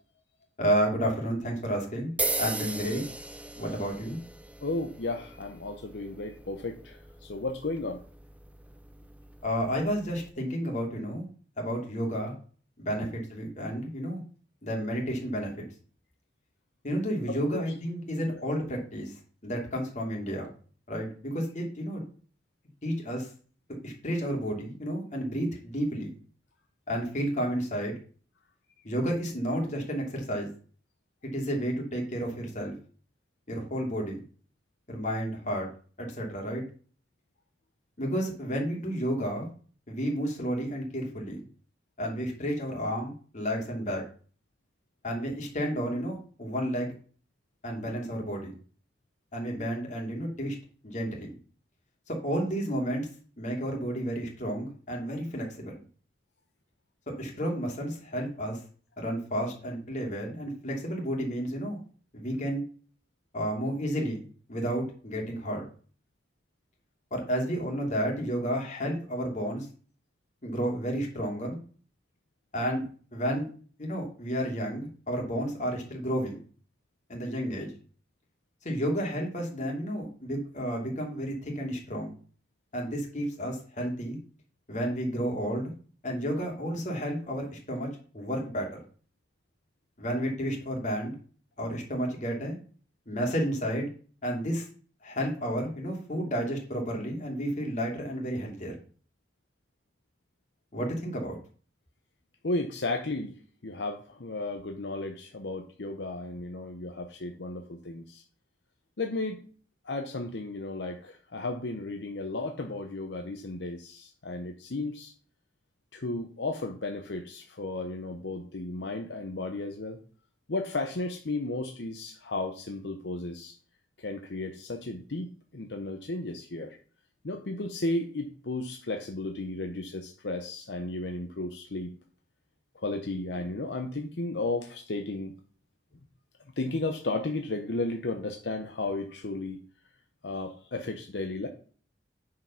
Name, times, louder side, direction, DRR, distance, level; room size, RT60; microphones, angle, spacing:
voice 1, 0.6-2.1 2.4-3.0 3.6-4.2 9.4-11.2 11.6-12.3 12.8-14.2 14.6-15.5 16.8-19.1 19.4-20.5 20.9-22.0 22.8-23.3 23.8-26.1 26.9-27.9 28.8-30.5 31.2-32.7 33.5-34.2 34.9-35.7 36.0-36.6 38.0-39.5 39.9-41.4 42.0-44.0 45.0-46.9 47.6-48.5 49.3-50.5 50.8-51.3 52.1-53.1 53.4-55.8 57.2-58.6 59.0-61.8 62.1-62.6 63.3-64.2 64.5-65.6 67.1-69.7 70.4-71.6 72.5-72.8 73.1-73.4 73.8-76.4 77.1-77.7 78.6-82.1 82.7-84.2 84.7-85.7 86.0-87.9 88.1-88.7 90.0-91.1 91.6-92.6 93.1-93.9 94.2-94.7 95.0-98.7 100.7-101.3, equal, 45° left, 0 dB, 2.8 m, -31 dB
sound 1, 2.2-10.3, right 2 dB, 10° right, 0.5 m, -38 dB
voice 2, 4.6-8.0 17.3-17.6 18.3-18.4 102.4-103.3 103.6-108.2 109.0-109.4 109.8-115.1 115.9-120.0 120.5-123.5 124.0-126.8 127.2-131.9 132.7-135.3 136.6-139.6 140.2-141.5, left 2 dB, 75° left, 4 dB, 0.9 m, -34 dB
9.4 x 4.9 x 5.7 m, 0.42 s
head